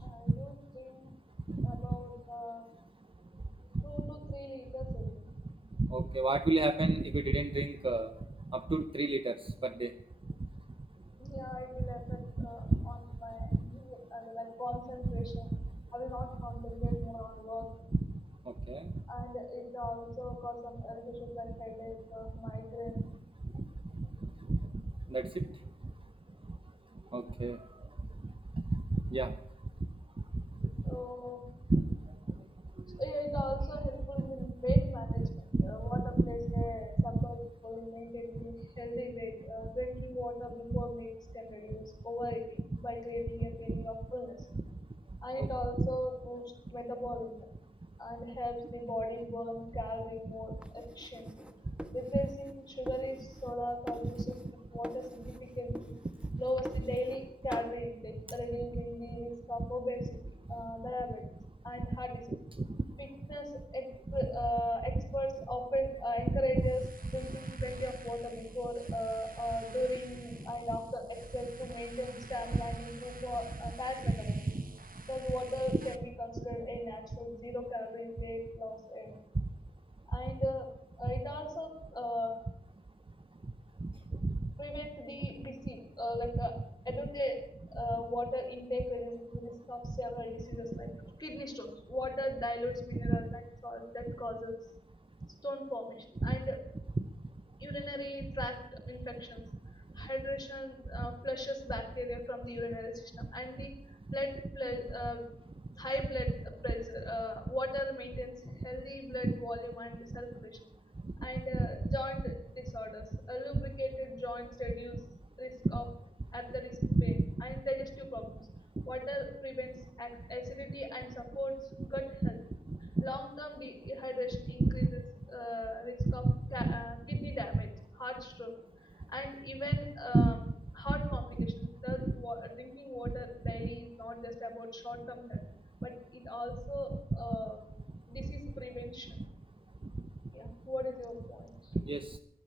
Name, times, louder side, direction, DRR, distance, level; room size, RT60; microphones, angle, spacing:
voice 1, 0.1-1.1 1.6-2.6 3.8-5.2 11.2-13.5 13.8-15.5 15.9-17.7 19.1-23.1 30.8-31.4 33.0-35.2 35.6-44.5 45.2-47.5 48.0-51.4 51.9-54.3 54.7-55.9 56.4-60.2 60.5-61.2 61.6-62.2 63.0-63.9 64.1-66.8 67.1-74.4 75.1-79.1 80.1-80.7 81.0-82.4 84.6-86.6 86.8-87.4 87.7-94.6 95.4-96.6 97.6-99.4 99.7-105.2 105.8-110.6 111.2-115.0 115.4-115.9 116.3-117.1 117.4-118.4 118.8-122.4 122.8-125.0 125.3-126.2 126.5-127.7 127.9-128.5 128.8-130.4 130.7-135.4 135.8-137.6 138.1-139.1 140.3-141.7, left 1 dB, 25° left, 0 dB, 4.6 m, -39 dB
voice 2, 5.8-8.1 8.5-9.9 12.1-12.8 15.1-15.2 16.8-17.0 17.9-18.0 18.7-18.9 23.5-23.6 24.0-24.1 24.5-24.6 25.1-25.5 27.1-27.6 28.7-29.4 31.7-31.8 34.2-34.3 35.2-35.3 35.5-35.6 35.9-36.0 36.6-36.7 37.1-37.2 40.7-40.8 43.7-43.8 45.4-45.5 45.8-45.9 62.6-62.7 66.3-66.4 74.1-74.2 74.5-74.6 83.8-83.9 84.2-84.5 93.1-93.2 96.2-96.4 97.0-97.1 101.0-101.1 109.2-109.3 110.1-110.2 113.5-113.6 116.9-117.1 122.7-122.8 124.6-124.9 126.2-126.8 127.2-127.3 130.1-130.3 132.0-132.1 133.6-133.7 141.9-142.2, right 2 dB, 30° right, 8 dB, 0.8 m, -30 dB
sound 1, 50.6-52.6 52.9-53.6 53.9-54.6 54.8-55.4 55.7-57.2 57.5-57.8, equal, 5° right, 1.4 m, -45 dB
sound 2, 66.6-76.0, right 3 dB, 60° right, 1.2 m, -50 dB
12.0 x 11.5 x 9.7 m, 0.76 s
wide cardioid pair, 50°, 16 cm